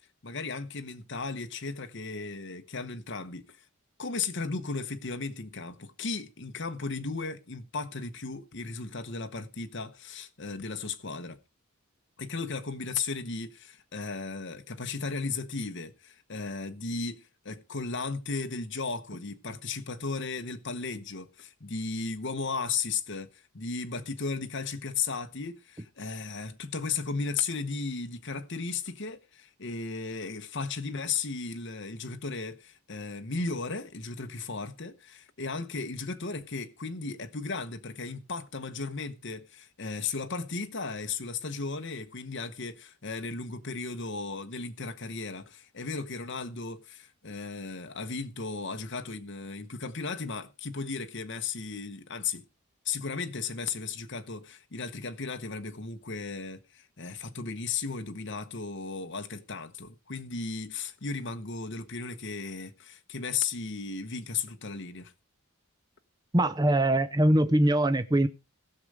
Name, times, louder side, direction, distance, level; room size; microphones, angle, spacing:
voice 1, 0.2-3.6 4.0-11.4 12.2-52.4 52.8-65.1, left 4 dB, 50° left, 1.0 m, -35 dB
voice 2, 66.3-68.3, right 1 dB, 20° right, 0.6 m, -22 dB
16.0 x 6.6 x 4.9 m
head